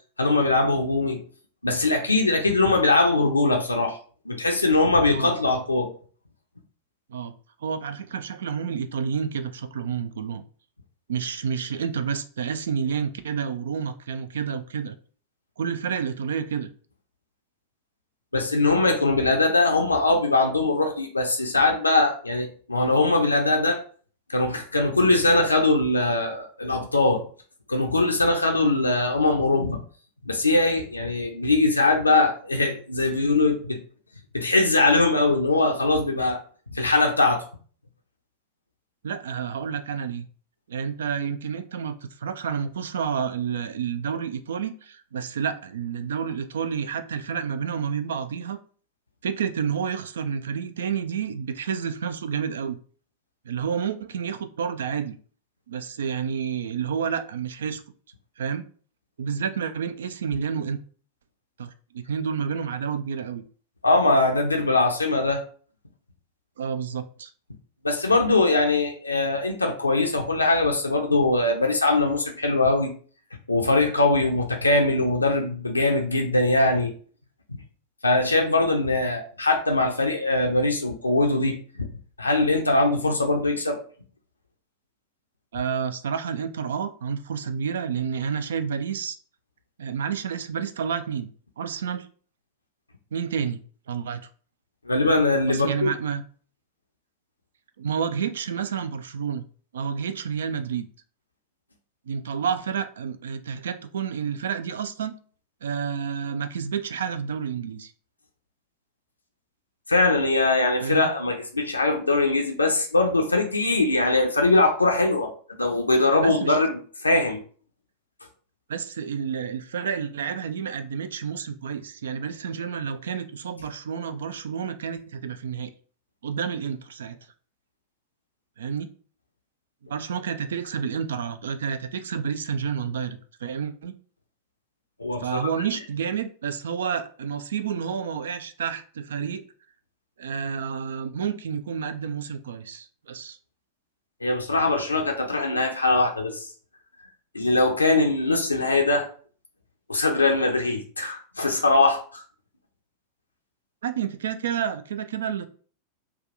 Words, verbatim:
هل هم بيلعبوا هجومي؟ بس الاكيد الاكيد ان هم بيلعبوا برجوله بصراحه، بتحس ان هم بيقاتلوا اقوى. اه هو على فكره بشكل عام الايطاليين كده بشكل عام كلهم، مش مش انتر بس، ده اسي ميلان كده وروما كانوا كده وكده، كل الفرق الايطاليه كده. بس ان هم يكونوا بالاداء ده، هم اه بيبقى عندهم الروح دي، بس ساعات بقى يعني ما هو لو هم بالاداء ده كانوا كانوا كل سنه خدوا الابطال، كانوا كل سنه خدوا امم اوروبا. بس هي ايه يعني بيجي ساعات بقى زي ما بيقولوا بتحز عليهم قوي ان هو خلاص بيبقى في الحاله بتاعته. لا هقول لك انا ليه. يعني انت يمكن انت ما بتتفرجش على مطوشه الدوري الايطالي، بس لا الدوري الايطالي حتى الفرق ما بينها وما بين بعضيها، فكره ان هو يخسر من فريق تاني دي بتحز في نفسه جامد قوي، اللي هو ممكن ياخد طرد عادي، بس يعني اللي هو لا مش هيسكت، فاهم؟ بالذات ما بين اي سي ميلان وانتر، الاثنين دول ما بينهم عداوه كبيره قوي. اه ما ده الديربي العاصمه ده. اه بالظبط. بس برضو يعني آه انتر كويسه وكل حاجه، بس برضو آه باريس عامله موسم حلو قوي، وفريق قوي ومتكامل ومدرب جامد جدا يعني. فانا شايف برضو ان حتى مع الفريق آه باريس وقوته دي، هل الانتر عنده فرصه برضو يكسب؟ آه الصراحه الانتر اه عنده فرصه كبيره، لان انا شايف باريس آه معلش انا اسف، باريس طلعت مين؟ ارسنال؟ مين تاني طلعته؟ غالبا ليفربول. ما, ما واجهتش مثلا برشلونه، ما واجهتش ريال مدريد، دي مطلعه فرق تكاد تكون الفرق دي اصلا آه ما كسبتش حاجه في الدوري الانجليزي. فعلا هي يعني فرق ما كسبتش حاجه في الدوري الانجليزي، بس برضه الفريق تقيل، يعني الفريق بيلعب كوره حلوه وبيدربوا مدرب فاهم. بس الفرق اللي لعبها دي ما قدمتش موسم كويس، يعني باريس سان جيرمان لو كانت قصاد برشلونه وبرشلونه كانت هتبقى في النهائي قدام الانتر ساعتها، فاهمني؟ برشلونه كانت هتكسب الانتر، كانت هتكسب باريس سان جيرمان دايركت، فاهمني؟ فهو مش جامد، بس هو نصيبه ان هو ما وقعش تحت فريق آه ممكن يكون مقدم موسم كويس. بس هي بصراحه برشلونه كانت هتروح النهائي في حاله واحده بس، اللي لو كان النص النهائي ده قصاد ريال مدريد بصراحه عادي، انت كده كده كده كده اللي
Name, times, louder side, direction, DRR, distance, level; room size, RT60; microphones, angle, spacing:
voice 1, 0.2-1.2 1.6-4.0 4.3-5.9 18.3-23.8 24.3-27.2 27.7-29.8 30.2-33.8 34.3-36.4 36.7-37.4 63.8-65.4 67.8-72.9 73.5-76.9 78.0-81.9 82.2-83.8 94.9-95.9 109.9-117.4 135.0-135.5 144.2-146.5 147.3-149.1 149.9-152.2, left 2 dB, 80° left, 2 dB, 0.4 m, -21 dB
voice 2, 7.6-10.4 11.1-15.0 15.6-16.7 39.0-40.3 40.7-48.6 49.2-52.8 53.5-55.2 55.7-57.8 58.4-58.6 59.2-60.8 61.6-63.4 66.6-67.3 85.5-89.2 89.8-91.3 91.6-92.1 93.1-93.6 93.9-94.2 95.5-96.2 97.8-99.5 99.7-100.9 102.1-105.1 105.6-107.9 110.8-111.1 116.2-116.6 118.7-125.7 126.2-127.2 128.6-128.9 129.9-133.9 135.2-139.4 140.2-143.4 153.8-155.5, right 7 dB, 65° right, 11 dB, 0.3 m, -29 dB
3.4 x 2.3 x 2.5 m, 0.42 s
figure-of-eight pair, 90°, 0 cm